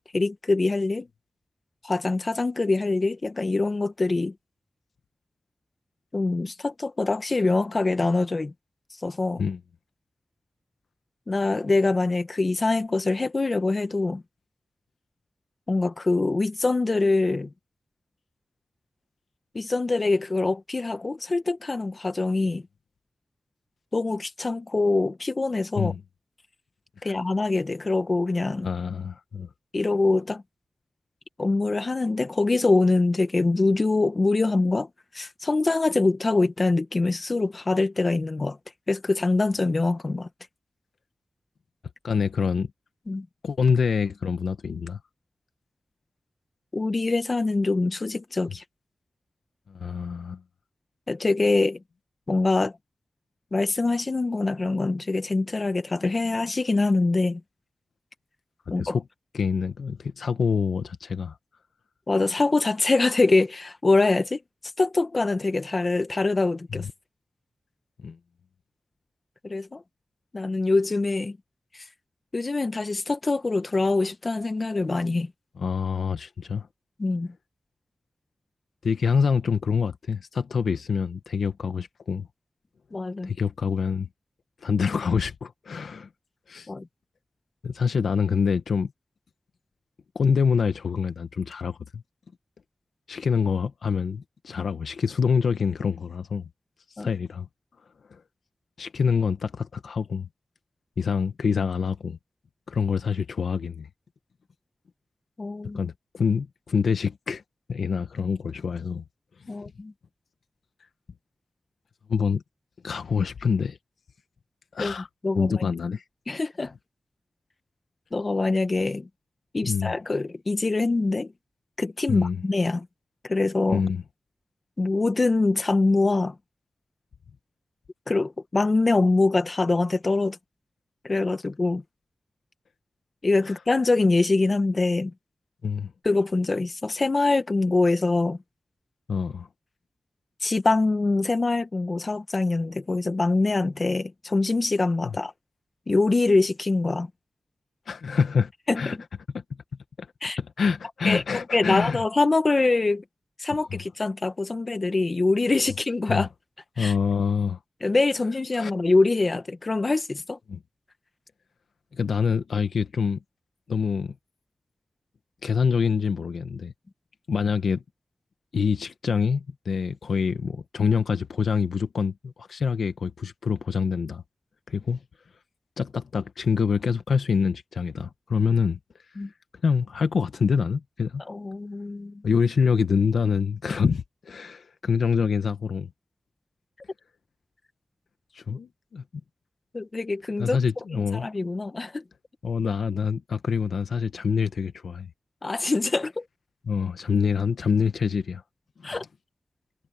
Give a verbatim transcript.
대리급이 할 일, 과장, 차장급이 할 일, 약간 이런 것들이 좀 스타트업보다 확실히 명확하게 나눠져 있어서 음. 나 내가 만약에 그 이상의 것을 해보려고 해도 뭔가 그 윗선들을 윗선들에게 그걸 어필하고 설득하는 과정이 너무 귀찮고 피곤해서 음. 그냥 안 하게 돼. 그러고 그냥 아, 음. 이러고 딱 업무를 하는데 거기서 오는 되게 무료, 무료함과 성장하지 못하고 있다는 느낌을 스스로 받을 때가 있는 것 같아. 그래서 그 장단점이 명확한 것 같아. 약간의 그런 음. 꼰대 그런 문화도 있나? 우리 회사는 좀 수직적이야. 아, 되게 뭔가 말씀하시는 거나 그런 건 되게 젠틀하게 다들 해 하시긴 하는데 뭔가 속에 있는 그 사고 자체가 맞아, 사고 자체가 되게 뭐라 해야지? 스타트업과는 되게 다르, 다르다고 느꼈어. 음. 그래서 나는 요즘에 요즘엔 다시 스타트업으로 돌아오고 싶다는 생각을 많이 해. 아, 진짜? 음. 근데 이게 항상 좀 그런 것 같아. 스타트업에 있으면 대기업 가고 싶고, 맞아. 대기업 가면 반대로 가고 싶고. 맞아. 사실 나는 근데 좀 꼰대 문화에 적응을 난 좀 잘하거든. 시키는 거 하면 잘하고, 시키 수동적인 그런 거라서 스타일이랑 시키는 건 딱딱딱 하고 이상 그 이상 안 하고 그런 걸 사실 좋아하긴 해. 어, 약간 군 군대식이나 그런 걸 좋아해서 어, 한번 가보고 싶은데 너, 하, 너가 엄두가 안 만약, 나네. 너가 만약에 입사, 음, 그, 이직을 했는데 그 팀 음, 막내야. 그래서 음, 모든 잡무와 그리고 막내 업무가 다 너한테 떨어져. 그래가지고 이거 극단적인 예시긴 한데 음, 그거 본 적 있어? 새마을금고에서 어, 지방 새마을금고 사업장이었는데 거기서 막내한테 점심시간마다 요리를 시킨 거야. 밖에, 밖에 나가서 사 먹을, 사 먹기 귀찮다고 선배들이 요리를 시킨 거야. 어, 어, 매일 점심시간마다 요리해야 돼. 그런 거 할 수 있어? 그러니까 나는 아 이게 좀 너무 계산적인지 모르겠는데 만약에 이 직장이 내 거의 뭐 정년까지 보장이 무조건 확실하게 거의 구십 퍼센트 보장된다. 그리고 짝딱딱 진급을 계속 할 수 있는 직장이다. 그러면은 그냥 할 것 같은데 나는 그냥 어, 요리 실력이 는다는 그런 긍정적인 사고로 좀 되게 난 사실 긍정적인 어, 사람이구나. 어, 나, 난, 아, 그리고 난 사실 잡일 되게 좋아해. 아, 진짜로? 어, 잡일, 한, 잡일 체질이야.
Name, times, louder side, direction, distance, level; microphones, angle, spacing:
voice 1, 0.1-1.1 1.8-4.3 6.1-8.5 9.0-9.4 11.3-14.2 15.7-17.5 19.5-22.6 23.9-25.9 27.0-28.7 29.7-30.4 31.4-34.9 35.1-38.6 38.9-40.3 43.1-43.3 46.7-48.6 51.1-51.8 52.3-52.7 53.5-57.4 58.7-59.0 62.1-64.4 64.8-66.9 69.4-69.8 70.3-71.4 72.3-75.3 77.0-77.3 82.9-83.3 86.7-86.9 97.0-97.1 105.4-105.8 109.5-109.9 114.8-114.9 115.2-115.7 116.3-116.7 118.1-119.1 119.5-121.3 121.8-122.9 123.2-123.8 124.8-126.3 128.1-130.4 131.0-131.8 133.2-135.1 136.0-138.4 140.4-145.3 145.9-147.1 148.7-149.0 150.2-150.4 151.0-151.2 151.5-153.0 153.4-156.3 156.8-156.9 157.8-160.4 179.2-179.3 181.3-182.2 189.7-190.6 190.9-192.0 195.4-196.3 198.8-199.0, left 3 dB, 45° left, 1.7 m, -24 dB
voice 2, 28.6-29.5 42.0-42.7 43.4-45.0 49.7-50.4 58.8-59.0 59.3-61.4 66.7-66.8 68.0-68.2 75.6-76.7 78.8-82.3 83.2-84.1 84.6-86.1 86.5-86.7 87.6-88.9 90.1-92.0 93.1-96.5 97.0-97.5 98.1-98.2 98.8-100.3 101.0-102.2 102.7-103.9 105.7-107.4 107.7-109.0 109.4-109.6 112.1-112.4 112.8-113.8 114.7-115.1 115.3-116.0 119.6-119.9 122.1-122.4 123.7-124.0 135.6-135.9 139.1-139.5 145.0-145.2 147.9-149.0 149.3-149.4 150.0-150.1 150.4-152.0 153.7-153.8 156.1-156.3 156.8-157.6 158.5-158.7 160.5-160.6 161.9-163.2 163.7-164.1 165.4-166.7 167.3-167.8 168.5-174.2 174.7-175.0 175.8-178.8 179.6-181.2 182.2-185.9 188.3-189.0 190.4-191.3 192.4-195.1 196.7-198.4 198.8-199.0, left 6 dB, 90° left, 1.4 m, -26 dB
wide cardioid pair, 70°, 0 cm